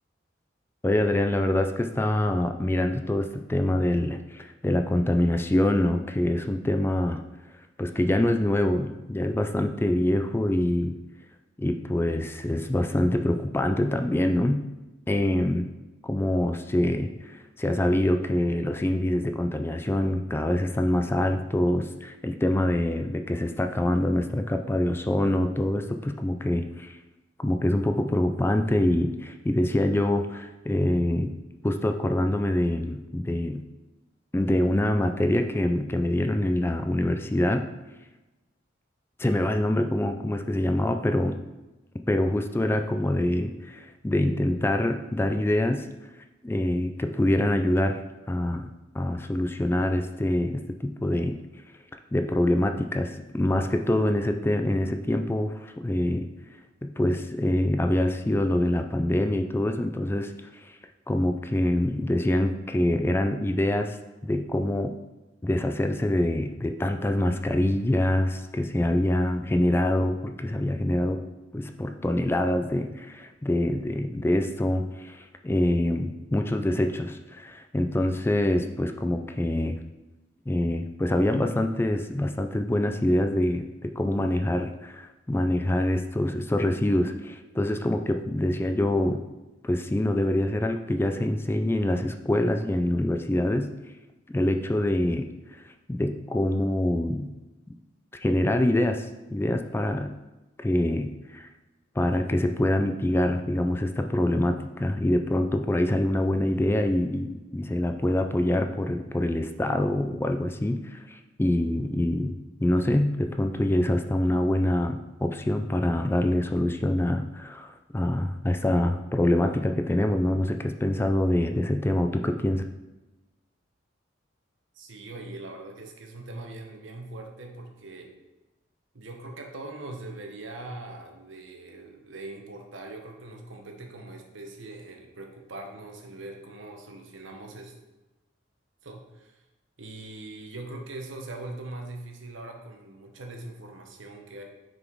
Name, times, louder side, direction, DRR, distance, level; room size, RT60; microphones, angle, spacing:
voice 1, 0.8-7.2 7.6-11.0 11.6-14.6 15.1-15.7 16.0-27.0 27.4-31.4 31.6-33.6 34.3-37.7 39.2-41.4 42.1-45.9 46.4-48.0 48.3-51.4 52.1-56.3 56.8-60.8 61.1-64.0 64.2-65.0 65.4-71.2 71.5-79.8 80.5-89.2 89.6-93.7 94.3-95.3 95.5-95.6 95.9-97.3 98.2-100.1 100.6-101.5 102.0-122.6, left 1 dB, 10° left, 6 dB, 0.3 m, -25 dB
voice 2, 124.7-128.1 128.9-137.7 138.8-139.4 139.8-144.4, right 2 dB, 90° right, 2 dB, 1.1 m, -41 dB
6.5 x 4.2 x 4.6 m, 1.1 s
head